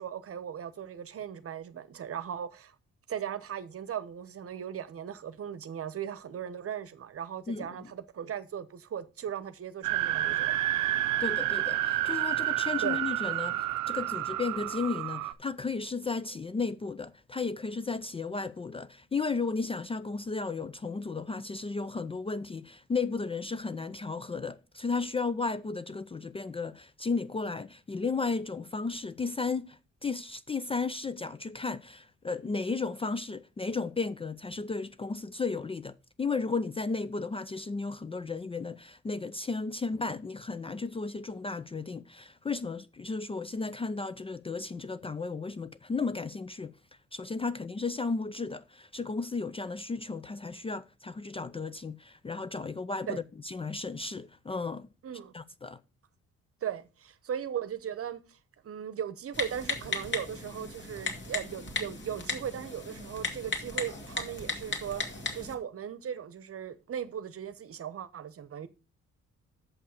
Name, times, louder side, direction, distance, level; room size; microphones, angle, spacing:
voice 1, 0.0-2.7 3.1-10.6 12.8-13.0 53.1-53.2 55.0-55.3 56.6-58.4 58.6-68.7, right 9 dB, 50° right, 0.9 m, -38 dB
voice 2, 7.5-7.9 11.2-46.7 47.1-54.9 55.3-55.8, left 4 dB, 20° left, 0.4 m, -34 dB
sound 1, 9.8-15.3, right 14 dB, 85° right, 0.6 m, -29 dB
Typing, 59.3-65.5, left 3 dB, 40° left, 2.3 m, -36 dB
7.2 x 5.6 x 6.4 m
cardioid pair, 90°, 30 cm